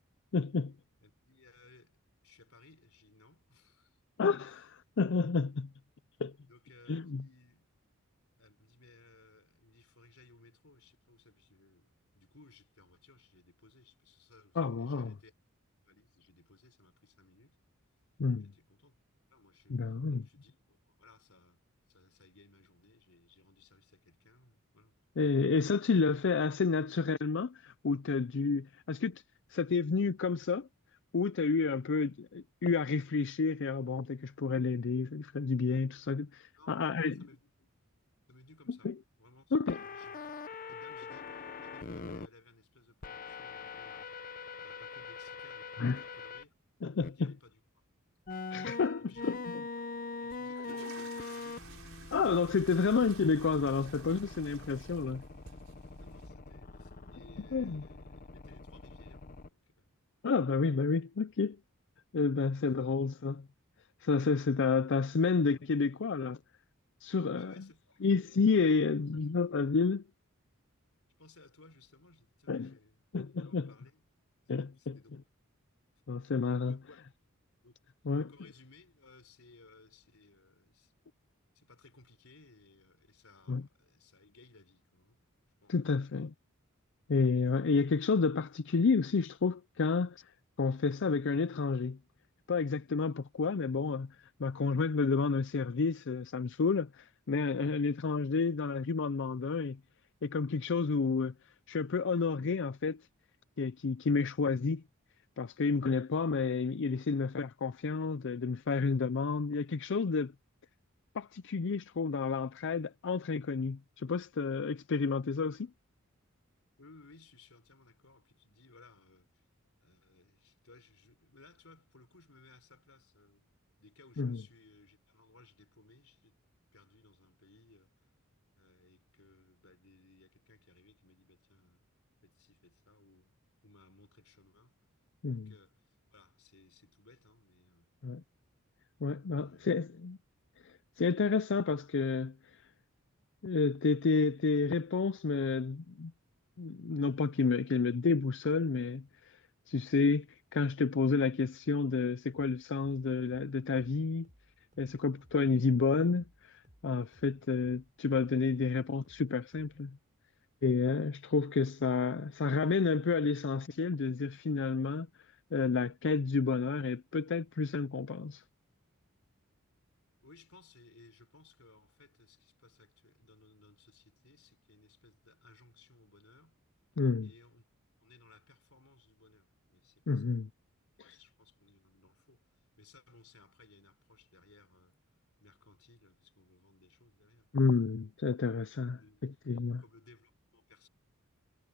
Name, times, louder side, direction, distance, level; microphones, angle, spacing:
voice 1, 0.3-0.7 4.2-5.7 6.2-6.3 6.9-7.2 14.6-15.1 18.2-18.5 19.7-20.2 25.2-29.2 29.5-30.7 31.1-37.2 38.8-38.9 39.5-39.8 45.8-46.0 46.8-47.2 48.5-49.4 52.1-55.2 57.5-57.8 60.2-61.6 62.1-63.4 64.0-66.4 67.0-67.6 68.0-70.0 72.5-72.7 73.1-73.7 74.5-75.0 76.1-76.8 78.1-78.3 83.5-83.6 85.7-86.3 87.1-90.3 90.6-92.0 92.5-99.8 100.2-101.3 101.7-103.0 103.6-104.8 105.4-110.3 111.1-115.7 124.2-124.4 135.2-135.5 138.0-138.2 139.0-140.2 140.6-142.3 143.4-146.1 146.6-149.4 149.7-154.3 154.8-160.0 160.6-165.1 165.5-168.4 177.0-177.3 180.1-180.5 187.5-189.8, left 4 dB, 60° left, 0.5 m, -30 dB
voice 2, 1.0-2.0 2.2-4.0 4.5-4.7 6.5-7.7 8.4-15.3 15.8-17.6 18.4-19.0 19.3-21.6 21.9-24.9 36.6-37.7 38.3-40.2 40.7-44.1 44.6-46.5 47.1-47.6 48.4-49.4 49.8-51.8 52.7-52.8 56.0-59.9 62.6-63.1 67.3-68.0 68.5-69.3 71.2-73.0 73.4-74.0 74.6-75.3 76.6-77.1 77.6-77.8 78.2-81.0 81.5-85.2 85.6-85.8 115.5-115.6 116.8-119.4 119.8-123.5 123.8-126.4 126.7-127.9 128.6-131.9 132.2-133.3 133.6-134.8 135.3-137.9 139.4-139.7 170.2-176.6 177.2-177.6 178.0-180.4 181.0-185.0 185.4-187.5 188.8-189.3 189.8-190.9, left 3 dB, 85° left, 3.8 m, -61 dB
sound 1, 39.7-42.3 43.0-46.4 47.0-47.1 48.3-59.5, left 4 dB, 40° left, 0.9 m, -44 dB
sound 2, 50.3-56.3, right 4 dB, 70° right, 6.0 m, -52 dB
sound 3, 152.3-160.0, equal, 35° right, 6.6 m, -65 dB
head